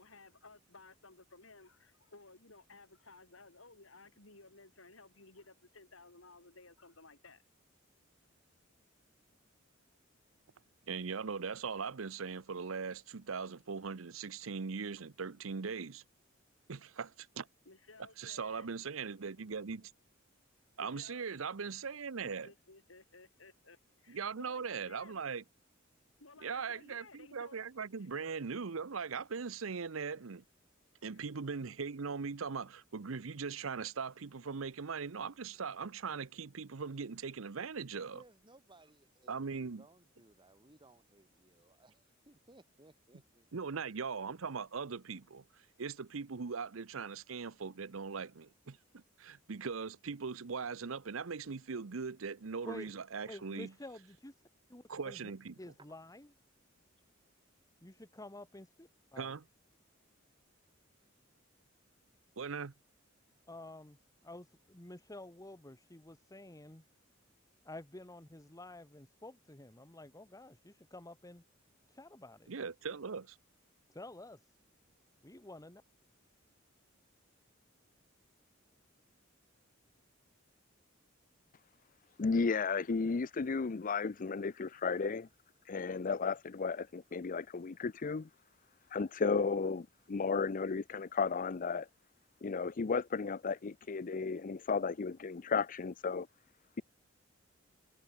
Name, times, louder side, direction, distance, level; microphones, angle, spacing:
voice 1, 0.0-7.4 17.6-18.7 20.8-21.2 22.2-25.2 26.2-27.6 28.0-28.1 31.0-31.2, left 3 dB, 80° left, 4.5 m, -57 dB
voice 2, 10.9-16.0 16.7-17.5 18.2-19.9 20.8-22.5 24.1-25.4 26.4-30.4 31.0-38.2 39.3-39.8 43.5-53.7 54.9-55.6 59.2-59.4 62.4-62.7 72.5-73.4, right 5 dB, 90° right, 0.8 m, -40 dB
voice 3, 38.1-43.5 55.8-56.1, right 2 dB, 25° right, 3.6 m, -62 dB
voice 4, 53.3-54.3 54.7-55.3 55.6-56.3 57.8-59.3 63.5-64.0 64.2-66.8 67.6-71.4 71.9-72.5 73.9-74.6 75.2-75.8, left 1 dB, 15° left, 1.7 m, -50 dB
voice 5, 82.2-85.3 85.7-88.3 88.9-91.9 92.4-96.3, left 4 dB, 40° left, 0.5 m, -34 dB
head